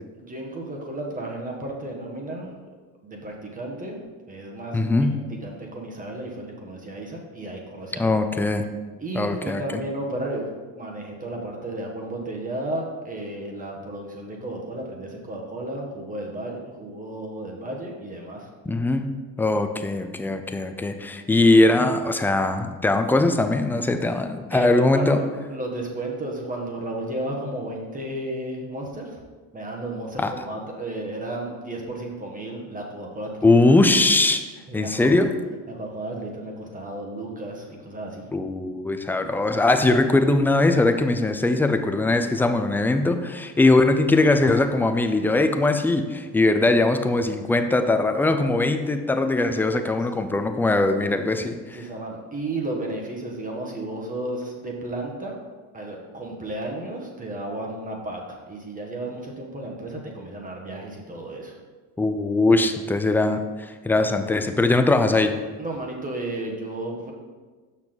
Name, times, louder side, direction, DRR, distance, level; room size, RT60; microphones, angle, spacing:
voice 1, 0.2-2.6 3.0-4.0 4.3-8.2 9.0-10.5 10.7-18.5 24.5-25.2 25.5-29.2 29.5-33.5 34.7-35.1 35.7-38.3 51.7-55.4 55.7-61.6 65.6-67.1, right 1 dB, 20° right, 0 dB, 1.5 m, -33 dB
voice 2, 4.7-5.2 8.0-8.7 9.2-9.6 18.7-19.1 19.4-25.2 30.2-30.3 33.4-34.4 34.7-35.3 38.3-51.8 62.0-65.4, left 2 dB, 5° left, 7 dB, 0.3 m, -21 dB
6.9 x 5.9 x 3.9 m, 1.4 s
supercardioid pair, 105°, 40 cm